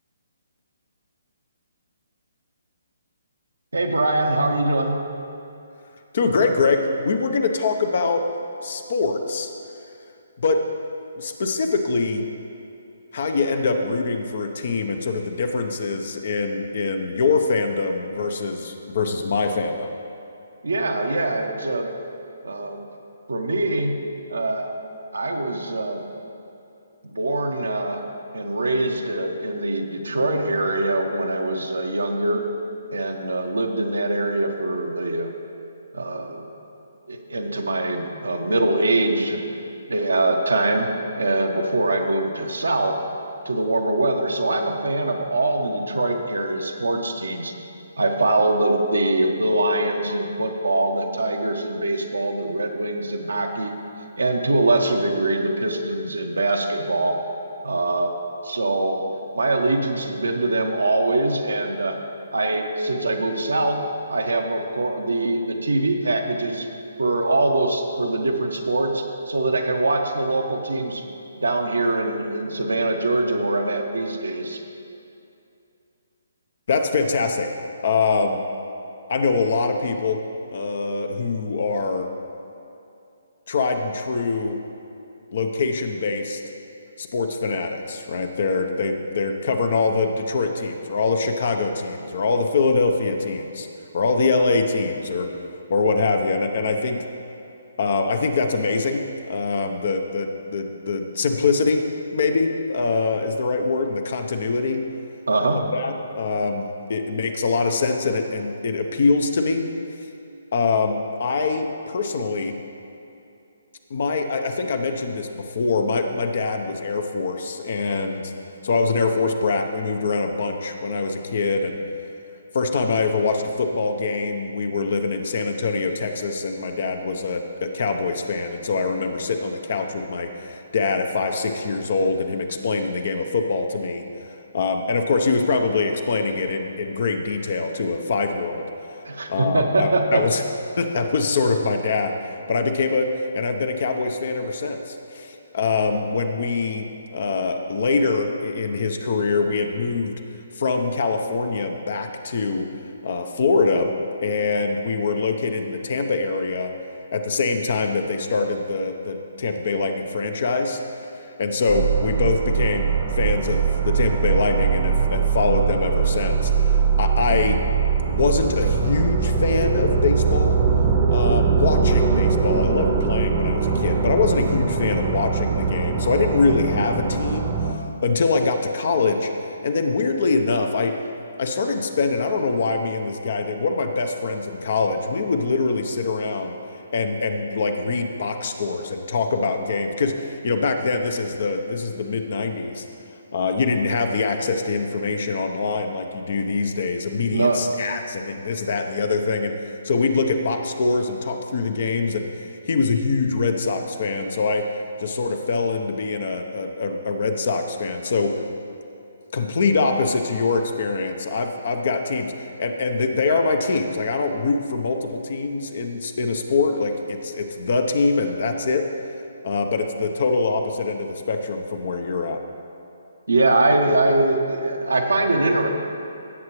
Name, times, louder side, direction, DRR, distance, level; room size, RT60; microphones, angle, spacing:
voice 1, 3.7-5.0 20.6-21.9 22.4-22.8 23.3-24.0 24.3-24.7 25.1-26.0 27.0-28.0 28.3-32.4 32.9-35.3 35.9-36.5 37.1-39.4 39.9-43.0 43.4-47.5 48.0-53.7 54.2-57.2 57.6-58.1 58.4-59.0 59.3-62.0 62.3-63.8 64.1-66.7 67.0-71.0 71.4-74.6 105.3-105.6 139.0-140.2 197.3-197.6 223.3-225.7, right 2 dB, 80° right, 2 dB, 1.1 m, -23 dB
voice 2, 6.1-8.2 8.6-9.5 10.4-10.6 11.2-12.3 13.1-19.9 76.7-77.5 77.8-78.4 79.1-80.2 80.5-82.1 83.5-84.6 85.3-86.4 87.0-93.7 93.9-95.3 95.7-97.0 97.8-101.8 102.1-104.8 105.5-109.6 110.5-112.5 113.9-118.3 118.6-121.8 122.5-138.6 139.3-140.4 140.8-143.1 143.3-146.9 147.1-150.1 150.5-152.7 153.0-153.9 154.2-156.7 157.1-160.8 161.4-167.6 168.1-170.6 171.1-179.3 179.6-180.9 181.4-186.6 186.9-192.8 193.3-204.6 205.0-208.3 209.3-218.8 219.4-222.4, left 4 dB, 55° left, 5 dB, 0.8 m, -23 dB
sound 1, 161.7-177.7, right 6 dB, 25° right, 0.9 m, -21 dB
17.0 x 7.4 x 3.2 m, 2.7 s
figure-of-eight pair, 140°, 0 cm